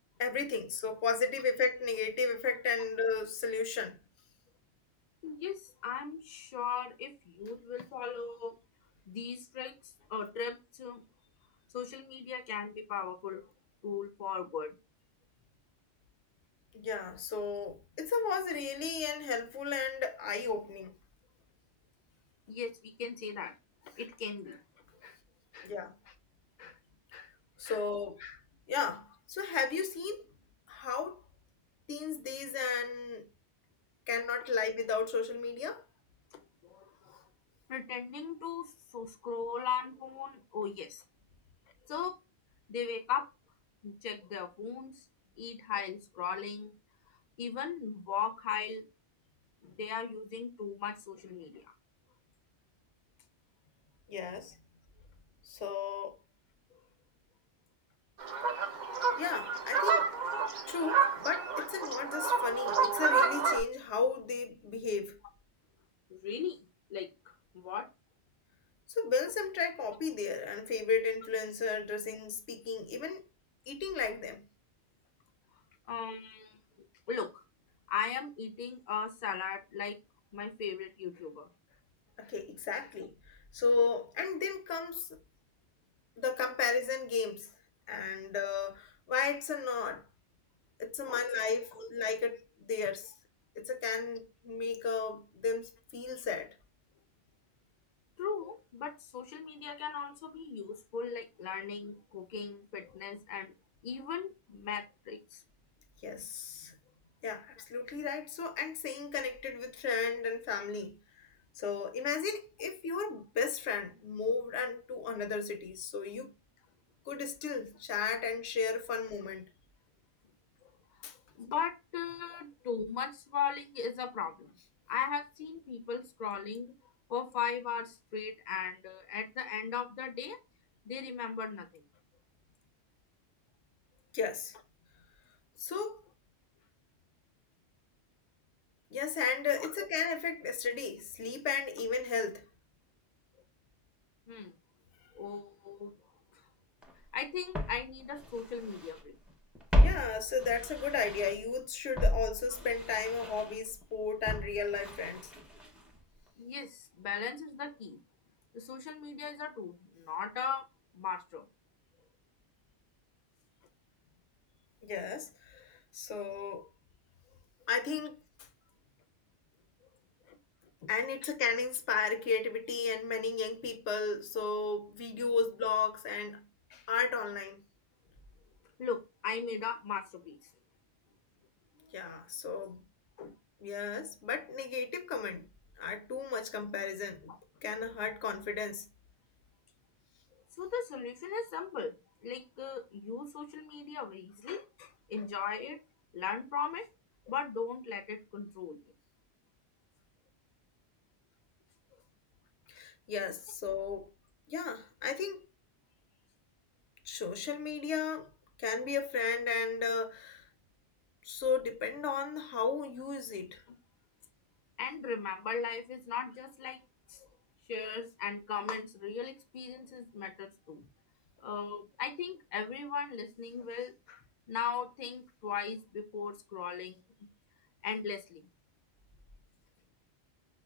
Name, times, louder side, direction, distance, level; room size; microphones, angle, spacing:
voice 1, 0.2-4.0 16.7-20.9 25.6-25.9 27.6-28.2 28.7-30.3 30.7-31.2 31.9-33.3 34.1-35.8 54.1-54.5 55.4-56.2 59.2-60.1 60.7-65.2 68.9-73.2 73.7-74.4 82.2-85.2 86.2-87.5 87.9-90.0 90.8-93.1 93.6-96.5 106.0-106.7 107.2-111.3 111.6-116.3 117.1-119.4 121.0-121.1 134.1-134.5 135.6-136.0 138.9-142.4 149.8-155.3 164.8-166.7 167.7-168.2 170.9-176.4 176.7-177.6 181.9-182.8 183.6-185.4 185.8-187.3 187.6-188.8 202.7-204.1 204.5-205.4 207.1-208.3 208.6-210.4 211.3-213.6, left 5 dB, 85° left, 0.9 m, -34 dB
voice 2, 5.2-8.6 9.1-9.7 10.1-11.0 11.7-13.4 13.8-14.8 22.5-23.5 23.9-24.6 25.0-25.2 25.5-25.7 26.6-26.8 27.1-27.3 27.6-27.8 28.2-28.4 36.6-37.2 37.7-38.7 38.9-41.0 41.9-42.1 42.7-43.3 43.8-44.9 45.4-46.7 47.4-48.9 49.6-51.7 62.6-62.7 66.1-66.6 66.9-67.9 75.9-76.6 77.1-77.4 77.9-80.0 80.3-81.5 82.2-82.3 82.8-82.9 91.1-91.2 91.8-91.9 98.2-103.5 103.8-105.4 121.4-124.5 124.9-126.7 127.1-130.4 130.9-131.8 139.6-139.7 144.3-144.5 145.1-145.9 147.1-149.2 156.4-158.0 158.5-160.6 160.9-161.5 170.3-170.4 170.8-170.9 178.8-180.4 181.8-182.0 183.2-183.3 187.3-187.4 190.6-192.0 192.2-195.8 196.1-196.9 197.3-198.8 214.8-216.8 217.1-217.3 217.7-220.8 221.4-224.2 224.5-227.0 227.8-228.4, left 7 dB, 55° left, 0.5 m, -38 dB
sound 1, 58.2-63.6, right 5 dB, 55° right, 0.6 m, -30 dB
Walk footsteps, 146.8-146.9 147.5-149.0 149.3-151.6 152.0-156.0 156.3-156.4, left 1 dB, ahead, 0.4 m, -32 dB
5.5 x 2.1 x 2.3 m
omnidirectional pair, 1.1 m